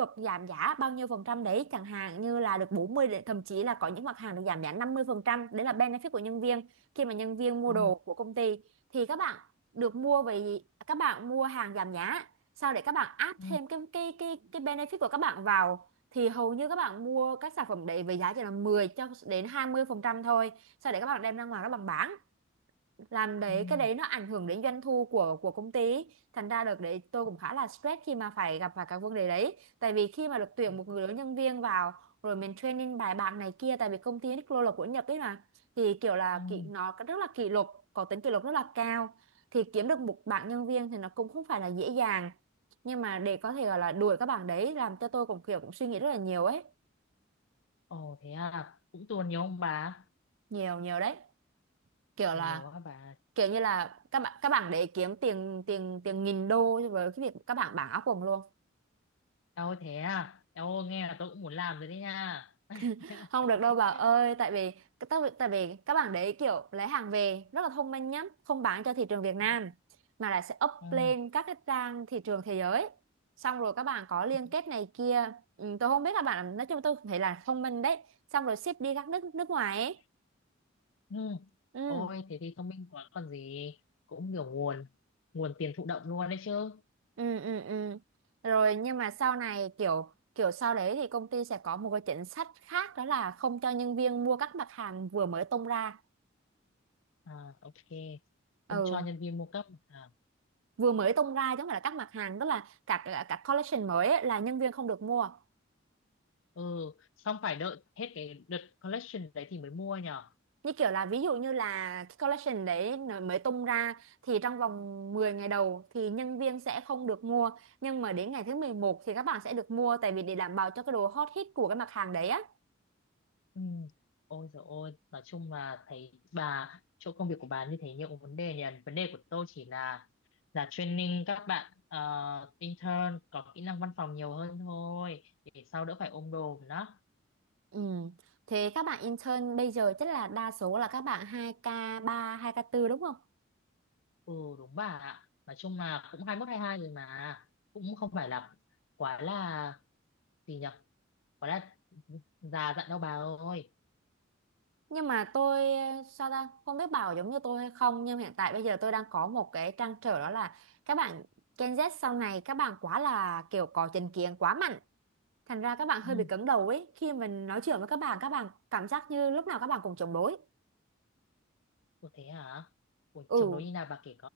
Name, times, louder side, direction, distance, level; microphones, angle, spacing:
voice 1, 0.0-6.7 7.0-8.6 8.9-9.4 9.7-12.3 12.6-15.8 16.1-22.2 23.1-29.6 29.8-35.4 35.8-39.1 39.5-42.3 42.8-46.7 50.5-51.3 52.2-52.7 53.4-58.5 62.8-69.7 70.2-72.9 73.4-78.1 78.3-80.0 81.7-82.1 87.2-88.0 88.4-90.1 90.4-96.0 98.7-99.1 100.8-105.4 110.6-122.5 137.7-138.1 138.5-143.2 154.9-160.6 160.9-161.3 161.6-164.8 165.5-170.4 173.3-173.6, right 7 dB, 75° right, 0.5 m, -31 dB
voice 2, 23.5-23.9 30.7-30.8 36.3-36.7 47.9-50.0 52.3-53.2 59.6-63.3 63.9-64.0 70.8-71.1 81.1-81.5 81.9-83.8 84.1-84.9 85.3-86.8 97.3-98.2 98.7-100.1 106.6-107.0 107.2-110.3 123.6-123.9 124.3-130.1 130.5-135.2 135.5-137.0 144.3-147.4 147.7-148.6 149.0-149.8 150.5-150.8 151.4-153.7 166.0-166.3 172.1-172.7 173.1-174.2, left 5 dB, 75° left, 0.5 m, -38 dB
head